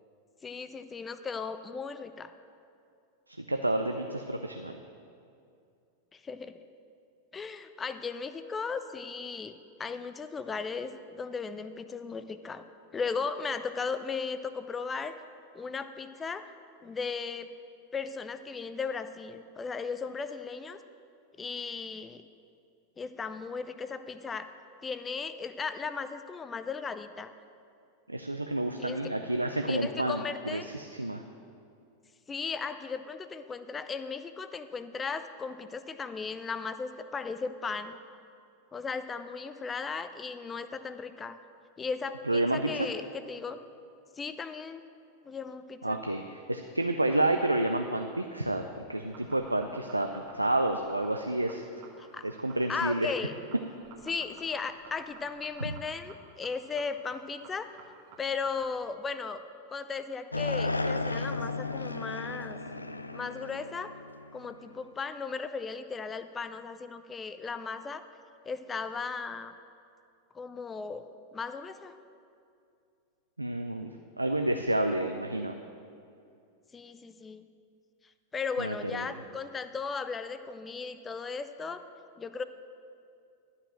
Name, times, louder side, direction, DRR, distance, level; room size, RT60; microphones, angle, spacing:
voice 1, 0.4-2.3 6.1-6.6 7.3-12.7 12.9-15.1 15.5-16.5 16.8-17.5 17.9-20.8 21.4-22.2 23.0-24.5 24.8-27.3 28.8-29.0 29.7-30.7 32.3-38.0 38.7-41.4 41.8-43.6 44.1-44.8 45.3-46.0 52.0-52.3 52.7-53.3 54.1-57.7 58.2-59.4 59.7-62.6 63.1-63.9 64.3-68.0 68.5-69.5 70.3-71.1 71.3-71.9 76.7-77.5 78.3-81.8 82.2-82.4, left 5 dB, 15° left, 11 dB, 0.5 m, -36 dB
voice 2, 3.5-4.7 28.1-31.2 42.3-42.9 45.8-51.6 52.2-53.1 73.4-73.9 74.2-75.5 78.6-79.0, right 1 dB, 85° right, 5 dB, 0.4 m, -29 dB
sound 1, 49.0-58.6, right 6 dB, 45° right, 1.4 m, -51 dB
sound 2, 60.3-64.7, left 2 dB, 80° left, 0.4 m, -34 dB
11.5 x 5.5 x 7.5 m, 2.5 s
figure-of-eight pair, 90°, 0 cm